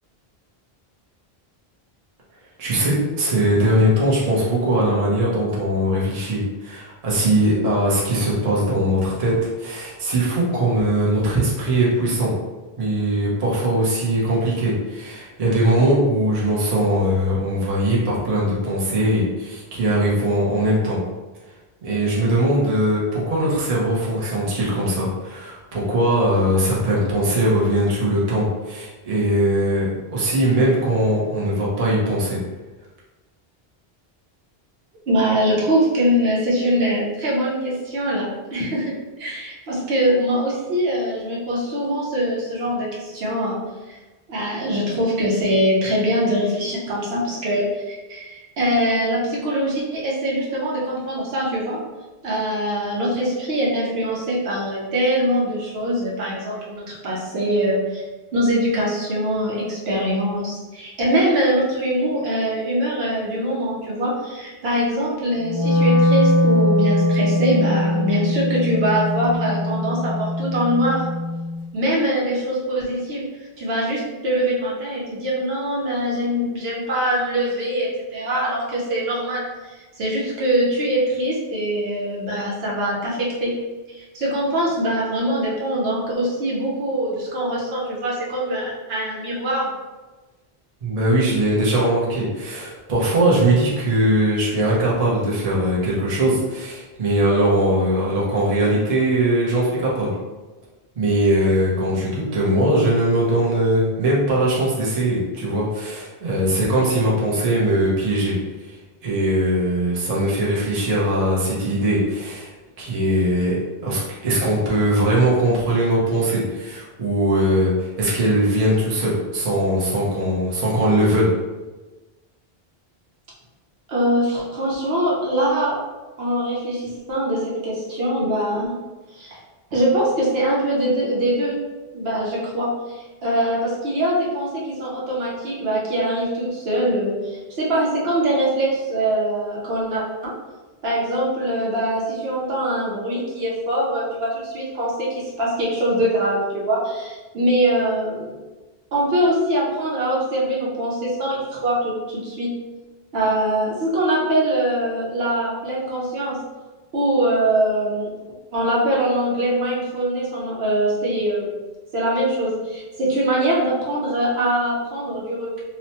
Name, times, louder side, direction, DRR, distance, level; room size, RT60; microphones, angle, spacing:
voice 1, 2.6-12.3 12.8-21.0 21.8-32.4 90.8-100.1 101.0-108.4 108.6-108.8 109.0-112.5 112.8-113.6 113.8-121.3, right 1 dB, 40° right, -5 dB, 0.7 m, -20 dB
voice 2, 35.1-43.6 43.9-44.0 44.3-51.8 52.2-58.0 58.3-71.1 71.7-73.2 73.6-83.6 84.0-89.7 123.9-125.8 126.2-128.8 129.1-129.4 129.7-131.5 131.9-140.3 140.8-148.4 148.9-152.5 153.1-156.4 156.9-158.1 158.5-161.5 161.9-165.6, right 1 dB, 75° right, -5 dB, 1.0 m, -23 dB
Wind instrument woodwind instrument, 65.4-71.6, left 1 dB, 60° left, 0.7 m, -20 dB
2.9 x 2.1 x 2.8 m, 1.2 s
omnidirectional pair, 1.0 m